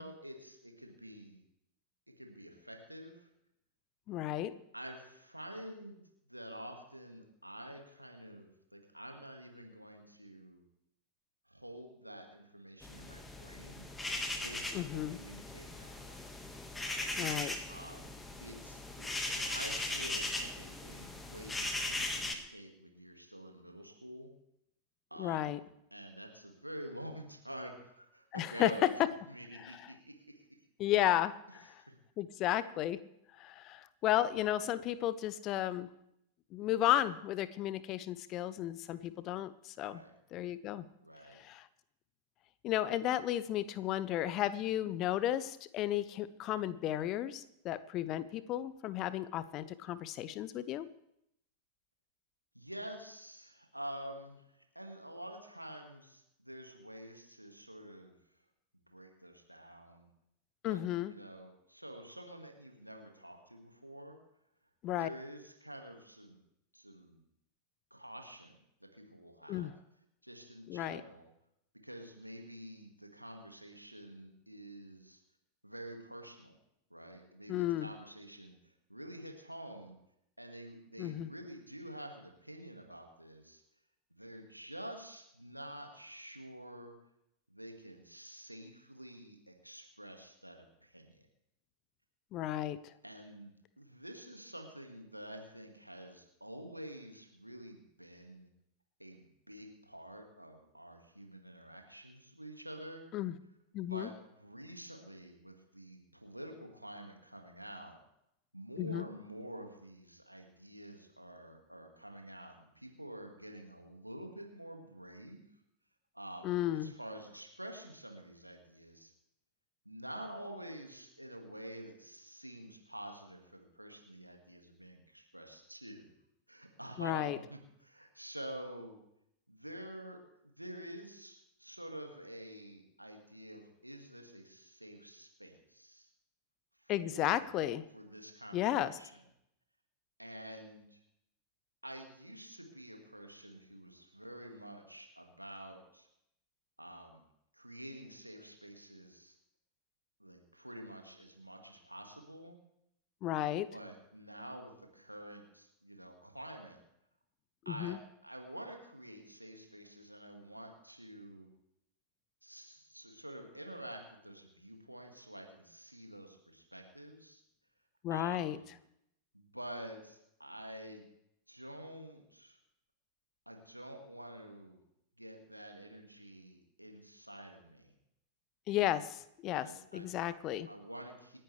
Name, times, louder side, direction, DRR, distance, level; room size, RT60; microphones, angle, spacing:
voice 1, 0.0-1.4 2.2-3.3 4.7-10.6 11.5-13.9 14.4-16.2 17.7-24.3 25.1-25.6 25.9-28.9 29.3-30.5 31.5-32.0 39.9-40.1 41.0-41.4 52.5-58.2 58.9-60.1 60.6-60.8 61.1-64.2 65.0-66.4 66.7-67.2 67.9-69.7 70.2-71.3 71.8-75.2 75.6-76.5 76.9-79.9 80.4-83.6 84.1-87.0 87.5-91.3 93.0-98.5 99.0-103.0 103.9-108.0 108.5-115.4 116.1-119.1 119.9-126.1 126.5-129.0 129.5-136.1 136.8-137.5 137.9-139.2 140.2-141.0 141.8-146.1 146.8-147.2 147.5-149.3 150.2-152.6 153.7-156.8 157.7-161.5 162.4-167.4 168.1-168.7 169.3-171.0 171.5-172.6 173.5-174.8 175.2-177.9 179.6-180.1 180.6-181.4, right 1 dB, 90° right, 3 dB, 2.0 m, -48 dB
voice 2, 4.1-4.5 14.7-15.2 17.2-17.6 25.2-25.6 28.3-28.7 29.6-29.7 30.8-31.7 32.2-33.0 33.4-35.9 36.5-40.0 40.3-40.9 41.3-41.7 42.6-50.9 60.6-61.1 64.8-65.1 69.5-69.7 70.7-71.0 77.5-77.9 81.0-81.3 92.3-92.8 103.1-103.3 103.7-104.1 108.8-109.1 116.4-116.9 127.0-127.4 136.9-137.8 138.5-138.9 153.2-153.7 157.7-158.0 168.0-168.6 178.7-180.7, left 13 dB, 35° left, 16 dB, 0.8 m, -33 dB
sound 1, 12.8-22.3, left 2 dB, 10° left, 1.7 m, -39 dB
27.5 x 10.0 x 3.4 m, 0.78 s
figure-of-eight pair, 90°, 0 cm